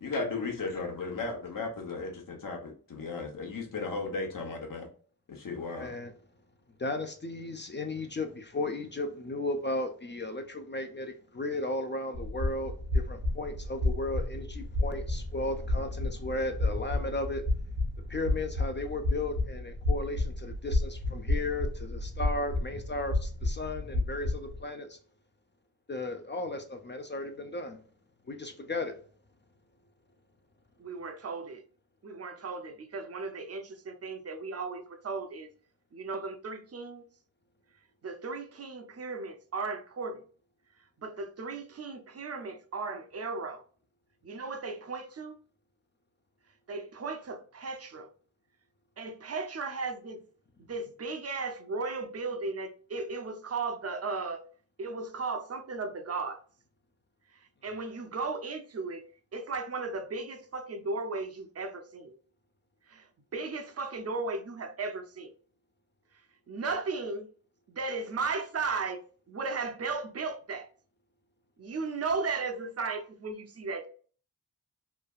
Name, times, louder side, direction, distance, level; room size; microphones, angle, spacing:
voice 1, 0.0-4.9 5.3-5.9, left 3 dB, 55° left, 0.9 m, -35 dB
voice 2, 5.8-6.1 6.8-17.4 18.1-25.0 25.9-27.8 28.3-29.0, left 2 dB, 30° left, 0.5 m, -35 dB
sound 1, 12.1-24.6, left 2 dB, 85° right, 0.8 m, -31 dB
voice 3, 30.8-31.6 32.0-35.5 35.9-37.1 38.0-40.2 41.0-43.6 44.2-45.4 46.7-48.1 49.0-50.2 50.7-54.4 54.8-56.4 57.6-59.0 59.3-62.1 62.9-63.1 63.3-65.3 66.5-67.3 67.7-69.0 69.3-70.7 71.6-73.9, right 4 dB, 40° right, 0.6 m, -36 dB
3.2 x 2.2 x 2.3 m
cardioid pair, 40°, 39 cm